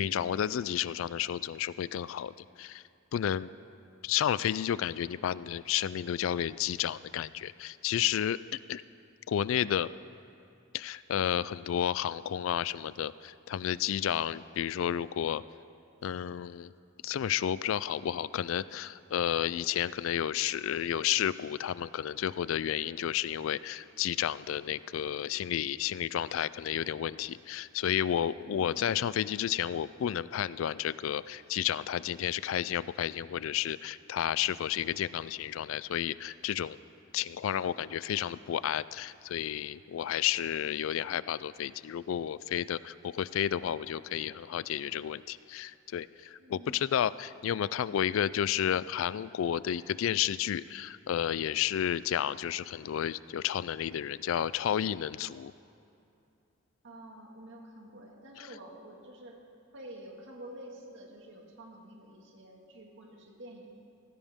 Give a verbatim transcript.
你掌握在自己手上的时候，总是会更好的。不能上了飞机就感觉你把你的生命都交给机长的感觉。其实国内的呃很多航空啊什么的，他们的机长，比如说如果嗯这么说不知道好不好，可能呃以前可能有事有事故，他们可能最后的原因就是因为机长的那个心理心理状态可能有点问题，所以我我在上飞机之前，我不能判断这个机长他今天是开心要不开心，或者是他是否是一个健康的心理状态，所以这种情况让我感觉非常的不安，所以我还是有点害怕坐飞机。如果我飞的我会飞的话，我就可以很好解决这个问题。对，我不知道你有没有看过一个就是韩国的一个电视剧，呃，也是讲就是很多有超能力的人，叫《超异能族》。啊，我没有看过诶，但是我我就是会有看过类似的，就是有超能力的一些剧或者是电影。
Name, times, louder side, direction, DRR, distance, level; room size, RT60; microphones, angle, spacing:
voice 1, 0.0-2.8 3.1-3.5 4.0-8.8 9.3-9.9 10.7-15.4 16.0-16.7 17.0-36.8 37.1-55.5, left 10 dB, 70° left, 18 dB, 0.3 m, -31 dB
voice 2, 28.4-28.9 46.4-46.8 56.8-59.4 59.7-63.7, right 1 dB, 65° right, 0 dB, 2.0 m, -48 dB
17.5 x 15.5 x 3.6 m, 2.6 s
head